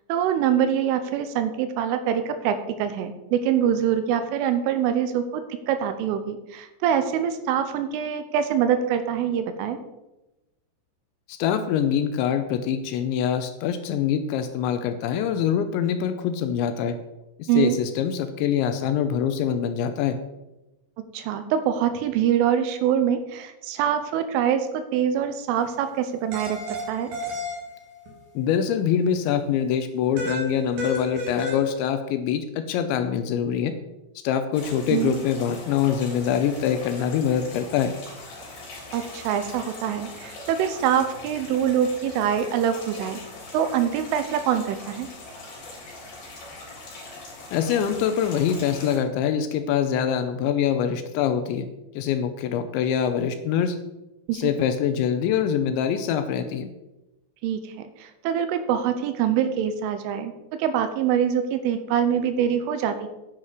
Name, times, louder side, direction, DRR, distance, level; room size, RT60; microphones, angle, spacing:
voice 1, 0.1-9.8 17.5-17.8 21.0-26.6 26.9-27.1 34.9-35.2 38.9-43.2 43.5-45.1 54.3-54.5 57.4-60.3 60.6-63.1, right 9 dB, 80° right, 9 dB, 3.2 m, -24 dB
voice 2, 11.3-17.0 17.4-20.2 28.4-33.7 34.2-37.9 47.5-51.7 52.0-53.8 54.3-56.7, left 8 dB, 80° left, 9 dB, 2.7 m, -24 dB
sound 1, 25.6-25.7 26.3-28.1 30.2-31.8, left 1 dB, 50° right, 2.9 m, -32 dB
sound 2, 34.5-49.0, left 2 dB, 55° left, 5.6 m, -41 dB
9.9 x 9.8 x 5.0 m, 0.98 s
omnidirectional pair, 5.9 m